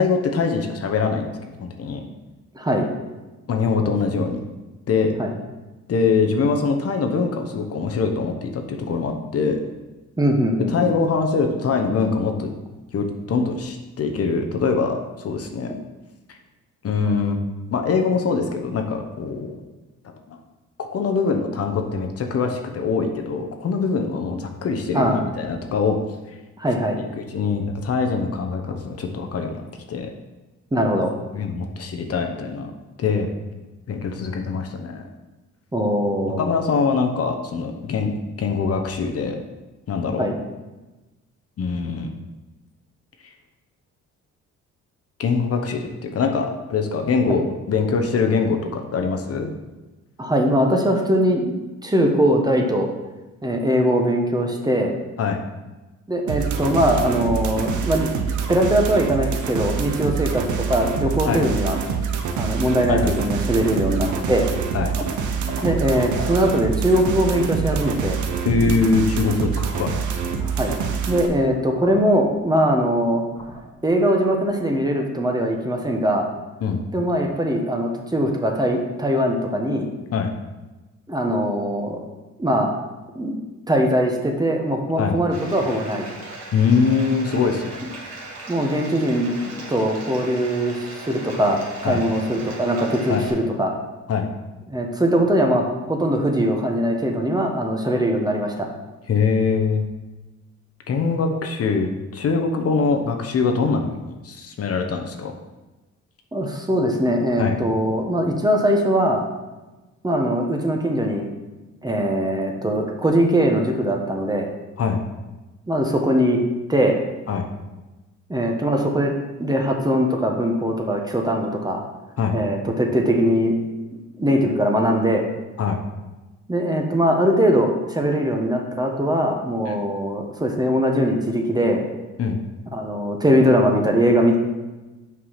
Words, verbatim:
タイ語ってタイ人しか喋らないんですけど、基本的に。はい。まあ、日本語と同じように。で、はい、で自分はそのタイの文化をすごく面白いと思っていたっていうところもあって、うんうん、でタイ語を話せるとタイの文化をもっとよりどんどん知っていける。例えばそうですね、うーん、まあ英語もそうですけど、なんかこうだろうな、ここの部分の単語ってめっちゃ詳しくて多いけど、ここの部分はもうざっくりしてるなみたいなとかをはいはい、いくうちになんかタイ人の考え方がちょっと分かるようになってきて、なるほど、こういうのもっと知りたいみたいなで勉強続けてましたね。お岡村さんはなんかその 言, 言語学習でなんだろう、はい、うーん言語学習っていうか、なんかあれですか、言語を勉強してる言語とかってあります？はい、まあ、私は普通に中高大と、えー英語を勉強して、はい。で、えっと、まあ、あのーまあ、ペラペラとはいかないですけど、日常生活とか旅行するには、あの問題ないというふうに喋れるようになって、はい。で、えーその後で中国語を勉強し始めて、へえ、中国語か。はい。で、えっと、これも、まあ、あの映画を字幕なしで見れるとまではいきませんが、うん、でもまあやっぱりあの中国とか台、台湾とかに、はい、あのまあ滞在してて、もう困ることはほぼない。はい、うーん、すごいですね。もう現地人と交流するとか、買い物をするとか、なんか手続きするとか、はいはい、えー、そういったことにはまあほとんど不自由を感じない程度にはあの喋れるようになりました。へえ。言語学習、中国語の学習はどんなふうに進められたんですか？あそうですね、えーとまあ、一番最初は、まあ、あのうちの近所に、えー、と個人経営の塾があったので、はい、まずそこに行って、はい、えーとまあ、そこで発音とか文法とか基礎単語とか、はい、えー、と徹底的にネイティブから学んで、はい、でえーとまあ、ある程度喋れるようになった後はもう、そうですね、同じように自力で、うん、あのテレビドラマ見たり映画見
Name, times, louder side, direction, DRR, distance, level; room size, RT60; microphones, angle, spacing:
voice 1, 0.0-2.0 3.5-4.4 4.9-5.1 5.9-9.6 10.7-12.5 12.9-15.7 16.8-17.4 17.7-19.6 20.3-20.4 20.8-26.0 27.0-29.6 29.9-30.1 31.3-32.7 33.0-33.3 33.9-35.1 36.4-38.1 38.4-39.4 39.9-40.2 41.6-42.1 45.2-49.5 55.2-55.4 61.3-61.4 62.9-63.3 64.7-64.9 68.4-69.9 76.6-76.8 80.1-80.3 85.0-85.1 86.5-87.8 91.8-92.0 93.1-93.2 94.1-94.3 99.1-99.8 100.9-105.3 107.4-107.5 114.8-115.0 117.3-117.5 122.2-122.3 125.6-125.8 129.6-129.7 132.2-132.4, left 5 dB, 50° left, 4 dB, 0.9 m, -23 dB
voice 2, 2.5-2.9 5.2-5.3 10.2-10.9 24.9-25.2 26.6-27.0 30.7-31.1 35.7-36.5 40.2-40.3 47.3-47.4 50.2-51.5 51.8-52.9 53.4-55.0 56.1-58.2 58.5-61.7 62.3-64.5 65.6-68.2 70.4-70.7 71.1-73.2 73.8-76.3 76.9-79.9 81.1-82.0 82.4-82.7 83.1-83.4 83.7-86.1 88.5-93.7 94.7-98.7 106.3-109.3 110.0-111.3 111.8-114.5 115.7-116.4 116.7-117.0 118.3-119.1 119.4-121.8 122.3-123.6 123.9-125.3 126.5-131.8 132.7-134.4, equal, 15° right, 2 dB, 1.1 m, -21 dB
sound 1, 56.3-71.3, right 6 dB, 75° right, 0.9 m, -26 dB
sound 2, 63.5-74.6, equal, 15° left, 1.6 m, -40 dB
Bathtub (filling or washing), 85.3-93.3, right 2 dB, 60° right, 1.8 m, -38 dB
5.9 x 4.7 x 5.6 m, 1.1 s
cardioid pair, 90°, 30 cm